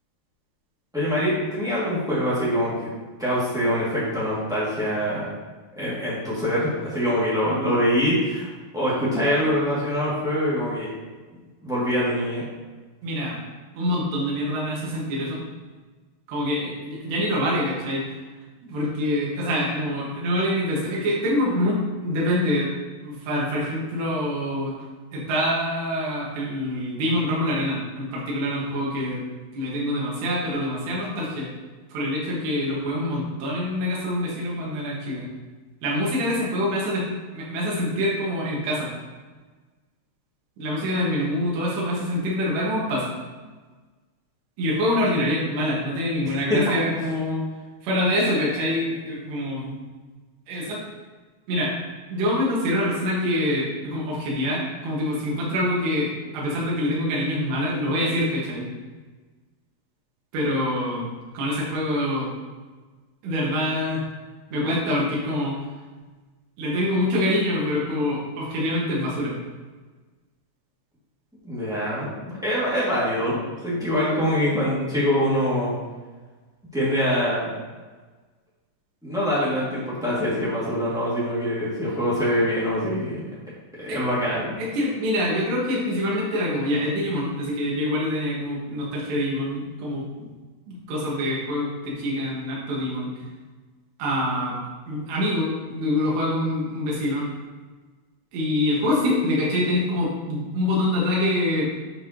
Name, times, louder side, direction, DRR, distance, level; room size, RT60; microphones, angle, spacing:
voice 1, 0.9-2.9 3.2-5.3 5.8-8.5 8.7-11.0 11.6-12.4 46.5-46.6 71.4-75.7 76.7-77.5 79.0-83.3 83.8-84.5, equal, ahead, -9 dB, 0.9 m, -24 dB
voice 2, 13.0-13.4 13.7-15.4 16.3-18.1 18.6-22.7 23.0-24.7 25.1-29.2 29.5-31.5 31.9-35.3 35.8-37.1 37.3-38.9 40.6-43.1 44.6-47.4 47.8-49.8 50.5-50.8 51.5-51.7 52.1-58.7 60.3-61.1 61.3-62.3 63.2-64.0 64.5-65.6 66.6-69.4 83.9-84.0 84.6-90.1 90.7-93.1 94.0-94.5 94.9-97.3 98.3-101.7, left 1 dB, 75° right, -5 dB, 4.0 m, -25 dB
11.0 x 5.1 x 3.1 m, 1.3 s
omnidirectional pair, 4.9 m